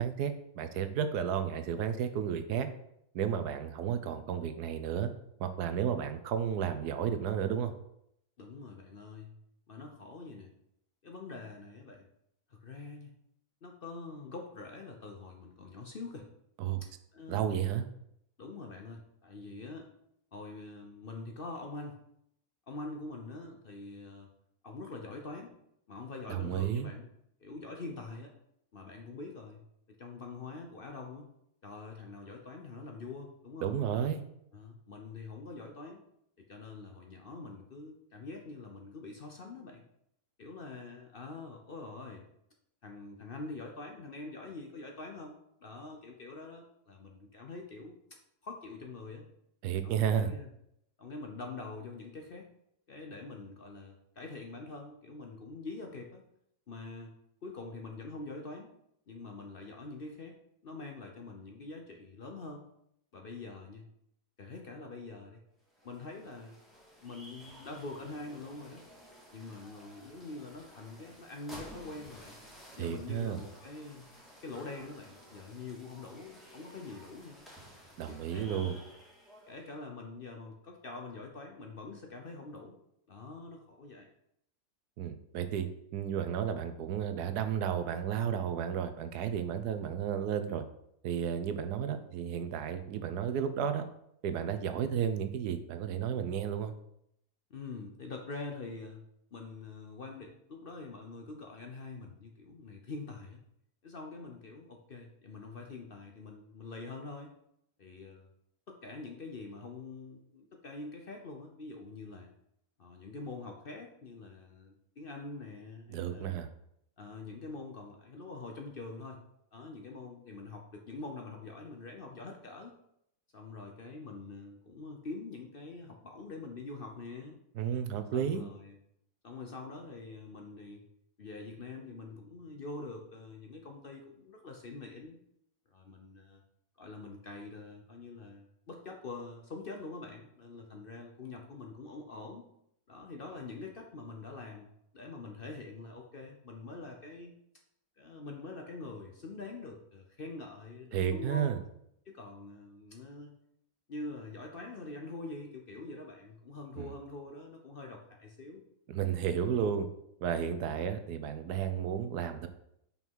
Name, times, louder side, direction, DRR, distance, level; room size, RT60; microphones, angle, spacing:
voice 1, 0.0-2.7 3.1-5.1 5.4-7.7 16.6-16.8 17.3-17.8 26.3-26.9 33.6-34.2 49.6-50.3 72.8-73.4 78.0-78.8 85.0-90.6 91.0-93.9 94.2-96.7 115.9-116.5 127.5-128.4 150.9-151.6 156.8-156.9 158.9-159.9 160.2-162.5, right 8 dB, 85° right, 9 dB, 1.2 m, -32 dB
voice 2, 8.4-9.3 9.7-10.5 11.0-12.1 12.5-13.1 13.6-16.3 16.8-17.5 18.4-19.9 20.3-22.0 22.7-24.3 24.6-25.6 25.9-27.1 27.4-28.3 28.7-29.6 29.9-31.3 31.6-33.8 34.5-36.0 36.4-39.8 40.4-42.2 42.8-49.3 49.8-50.5 51.0-52.5 52.9-56.2 56.7-57.1 57.4-58.7 59.1-62.7 63.1-63.9 64.4-65.4 65.8-66.6 67.0-68.8 69.3-72.4 72.8-74.1 74.4-77.5 78.1-78.9 79.5-82.8 83.1-84.1 97.5-99.0 99.3-103.4 103.8-107.3 107.8-108.3 108.7-112.3 112.8-116.4 117.0-119.2 119.5-122.7 123.3-127.4 128.1-128.8 129.2-130.8 131.2-135.2 135.7-136.4 136.8-142.4 142.9-144.7 144.9-147.3 148.0-151.6 152.1-153.3 153.9-158.6, left 3 dB, 50° left, 2 dB, 0.7 m, -45 dB
piovono pietre, 65.6-79.7, equal, ahead, 1.8 m, -53 dB
5.6 x 5.4 x 4.6 m, 0.75 s
omnidirectional pair, 1.6 m